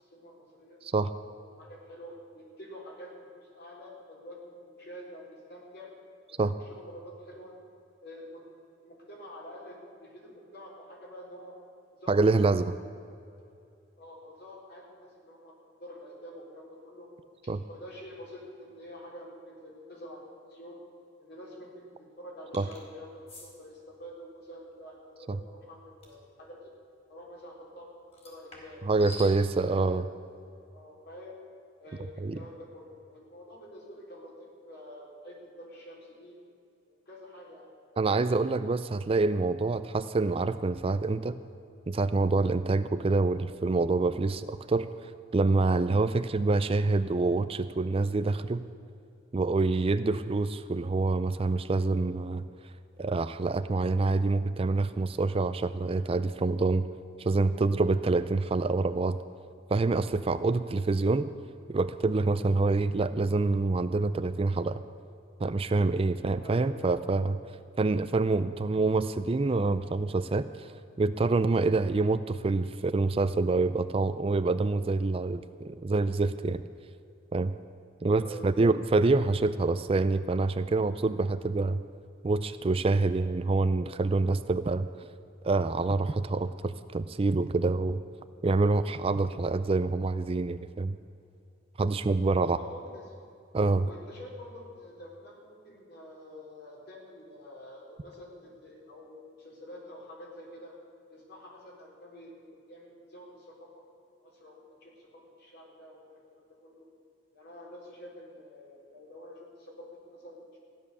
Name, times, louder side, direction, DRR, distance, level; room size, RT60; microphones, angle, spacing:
voice 1, 0.0-0.8 1.1-5.9 6.3-7.6 8.0-8.4 8.8-11.6 12.0-12.5 13.1-13.4 14.0-17.1 17.7-20.8 21.2-26.7 27.1-27.9 28.2-28.8 29.3-30.2 30.7-31.4 31.8-36.4 36.9-37.7 38.2-38.4 66.4-66.7 78.2-78.5 92.4-93.1 93.8-100.7 101.1-103.7 104.2-106.9 107.3-110.6, equal, 55° left, -3 dB, 4.0 m, -48 dB
voice 2, 12.1-12.7 17.5-17.6 22.5-22.7 25.3-25.4 28.9-30.0 32.2-32.4 38.0-41.4 41.9-44.9 45.3-48.7 49.3-52.5 53.0-56.9 57.2-59.2 59.7-61.3 61.7-64.8 65.4-67.4 67.8-70.7 71.0-76.6 77.3-77.6 78.0-81.8 82.2-84.9 85.4-88.0 88.4-91.0 91.8-92.6 93.5-93.9, right 3 dB, 30° right, 12 dB, 0.4 m, -26 dB
sound 1, 22.5-22.8 23.3-23.5 26.0-26.2 28.1-29.4, equal, 30° left, 3.4 m, -45 dB
15.0 x 10.5 x 6.8 m, 2.6 s
head